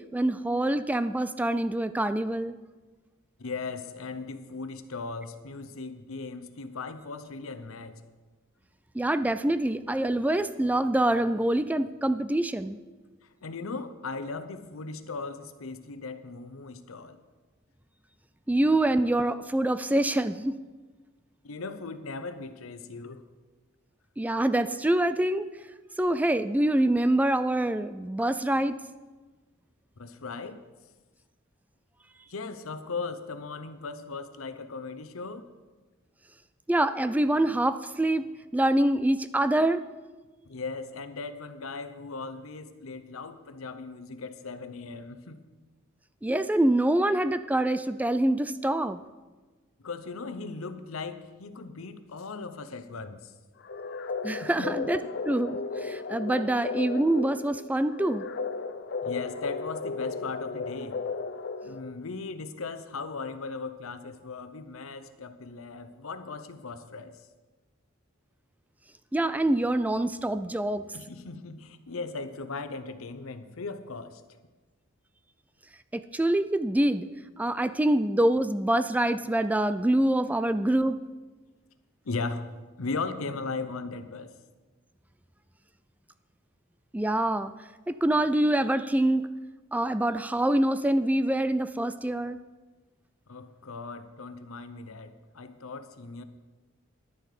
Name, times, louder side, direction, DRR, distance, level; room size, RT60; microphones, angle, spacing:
voice 1, 0.1-2.6 8.9-12.8 18.5-20.5 24.2-25.5 26.0-28.8 36.7-38.3 38.5-39.8 46.2-49.0 54.2-55.0 55.2-58.3 69.1-70.8 75.9-77.1 77.4-81.0 86.9-87.5 87.9-89.3 89.7-92.4, right 1 dB, 10° right, 12 dB, 0.3 m, -25 dB
voice 2, 3.4-8.0 13.4-17.2 21.4-23.2 30.0-30.6 32.3-35.5 40.5-45.4 49.8-53.3 54.4-54.7 59.0-61.0 61.6-67.3 70.9-74.2 82.0-84.4 93.3-96.2, left 4 dB, 85° left, 11 dB, 0.8 m, -38 dB
sound 1, 53.6-62.0, left 4 dB, 55° left, 0.6 m, -35 dB
11.0 x 10.5 x 5.0 m, 1.3 s
head